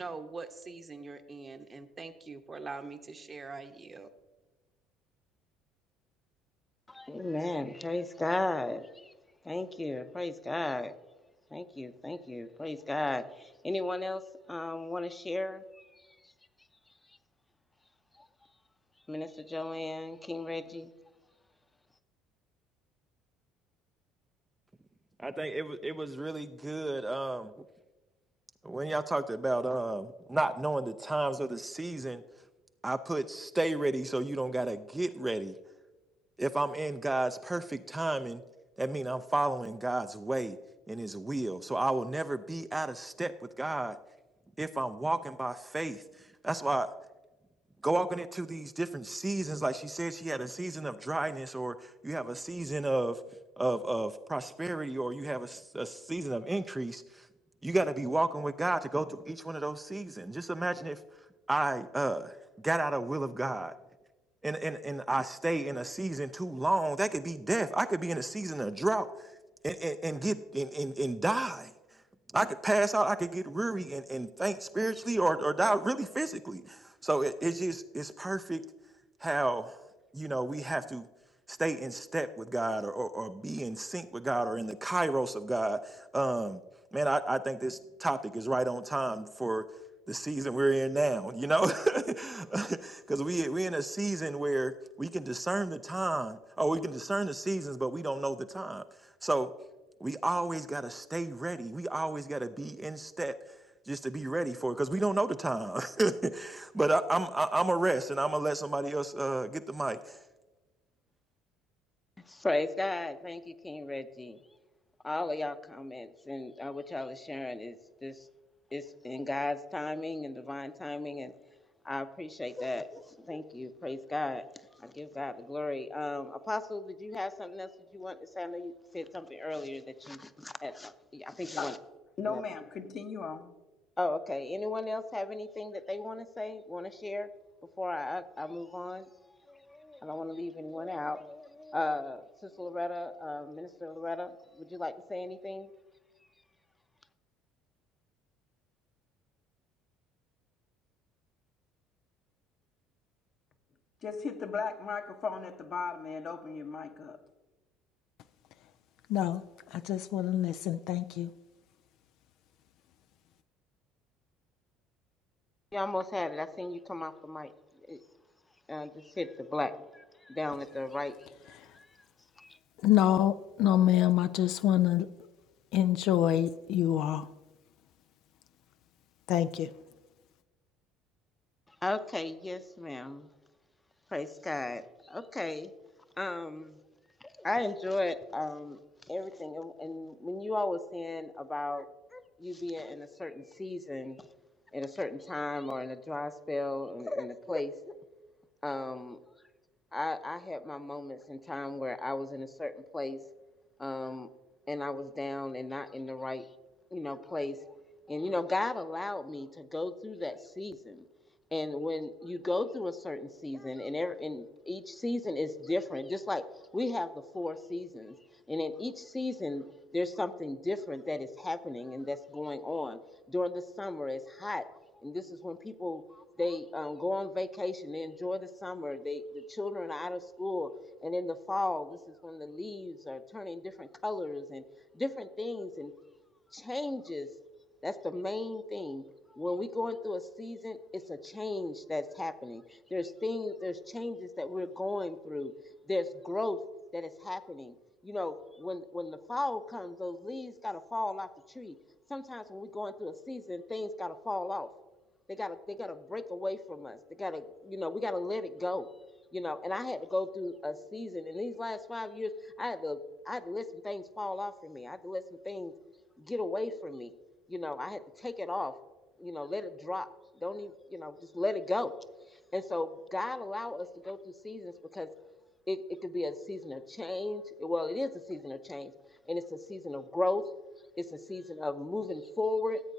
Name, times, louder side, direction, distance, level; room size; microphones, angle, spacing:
voice 1, 0.0-4.1, right 4 dB, 30° right, 0.9 m, -43 dB
voice 2, 6.9-9.1 9.4-11.0 11.5-14.2 14.5-16.3 18.2-18.3 19.1-20.9 112.3-114.4 115.0-117.8 118.0-118.3 118.7-121.3 121.8-124.4 124.7-131.8 132.3-132.4 134.0-137.3 137.8-139.1 139.5-145.7 165.7-167.5 167.9-168.0 168.7-171.1 171.5-171.9 172.4-172.6 181.7-183.3 184.1-185.7 186.2-186.8 187.2-188.8 189.1-194.3 194.7-197.9 198.6-199.2 199.9-203.2 203.8-204.3 204.7-206.5 206.9-207.7 208.1-211.0 211.5-218.1 218.5-219.6 219.9-223.0 223.3-224.7 224.9-230.7 231.0-234.6 234.9-235.9 236.5-237.3 237.8-239.0 239.3-245.5 245.9-246.6 246.9-247.7 248.0-251.3 251.5-251.7 252.1-254.7 255.3-258.9 259.3-263.0 263.2-265.7 266.2-267.1 267.5-268.7 269.2-270.1 270.3-271.9 272.5-275.1 275.7-278.9 279.3-280.4 281.0-282.8, left 2 dB, 15° left, 0.7 m, -36 dB
voice 3, 25.2-27.5 28.6-32.2 32.8-35.5 36.4-38.4 38.8-40.6 40.9-44.0 44.6-46.9 47.8-53.2 53.6-57.3 57.6-61.0 61.5-62.4 62.6-63.7 64.4-69.3 69.6-71.7 72.3-78.6 79.2-79.8 80.1-81.0 81.5-86.6 86.9-89.6 90.1-94.7 95.0-99.5 100.0-103.3 103.9-110.2, right 2 dB, 15° right, 0.4 m, -32 dB
voice 4, 132.2-133.5 154.0-157.2, left 5 dB, 45° left, 1.0 m, -37 dB
voice 5, 159.1-159.4 159.7-161.3 172.8-175.1 175.7-177.3 179.3-179.7, left 12 dB, 65° left, 0.3 m, -26 dB
15.0 x 8.0 x 2.7 m
hypercardioid pair, 70°, 0 cm